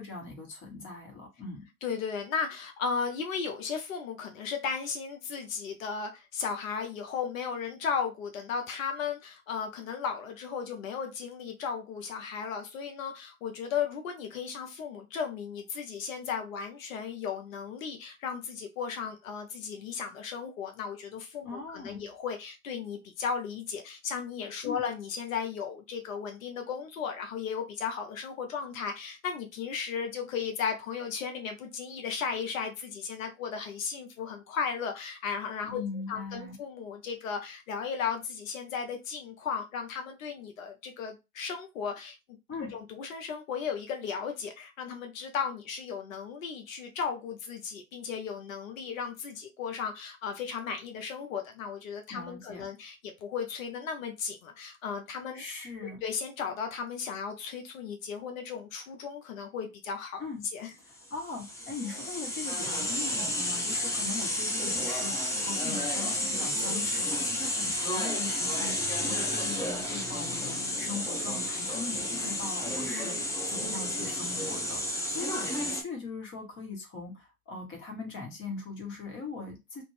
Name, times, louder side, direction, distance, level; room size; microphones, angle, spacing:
voice 1, 0.0-1.7 21.4-22.1 24.6-24.8 35.7-36.6 42.5-42.7 52.1-52.6 55.3-56.0 60.2-60.4 60.8-79.8, left 4 dB, 30° left, 1.4 m, -40 dB
voice 2, 1.8-35.8 36.1-42.2 42.7-55.4 55.8-60.2 60.5-60.7 72.2-72.3, left 6 dB, 65° left, 0.8 m, -35 dB
sound 1, 61.1-75.8, left 1 dB, 5° left, 0.5 m, -31 dB
2.6 x 2.5 x 3.2 m
hypercardioid pair, 100°, 43 cm